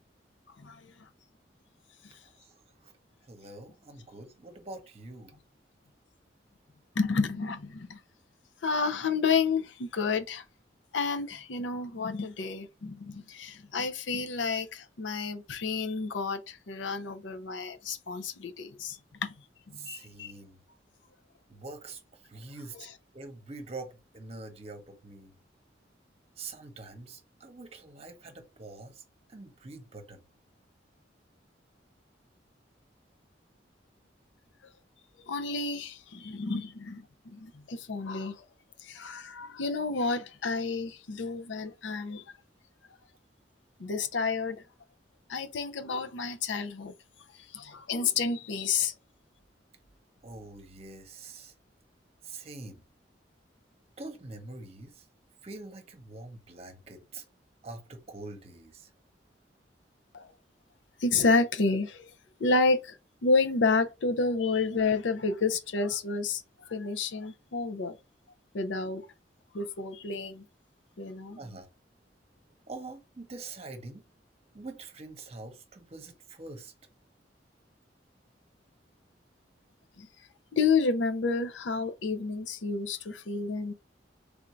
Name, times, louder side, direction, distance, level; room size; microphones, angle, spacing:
voice 1, 2.2-2.9 3.3-5.4 19.7-20.6 21.5-22.9 23.1-25.3 26.4-29.0 29.3-30.2 50.2-51.5 52.2-52.8 54.0-55.0 55.4-57.2 57.6-58.9 71.4-71.7 72.7-74.0 74.5-76.7, right 3 dB, 35° right, 0.8 m, -45 dB
voice 2, 7.0-8.0 8.6-10.4 10.9-19.3 19.8-20.3 22.7-22.9 35.3-38.4 38.8-42.2 43.8-44.6 45.3-46.9 47.5-48.9 60.1-60.3 61.0-62.0 62.4-63.0 63.2-68.0 68.5-69.0 69.5-70.4 71.0-71.4 80.0-80.1 80.5-83.7, left 4 dB, 90° left, 0.6 m, -30 dB
3.5 x 2.5 x 4.4 m
head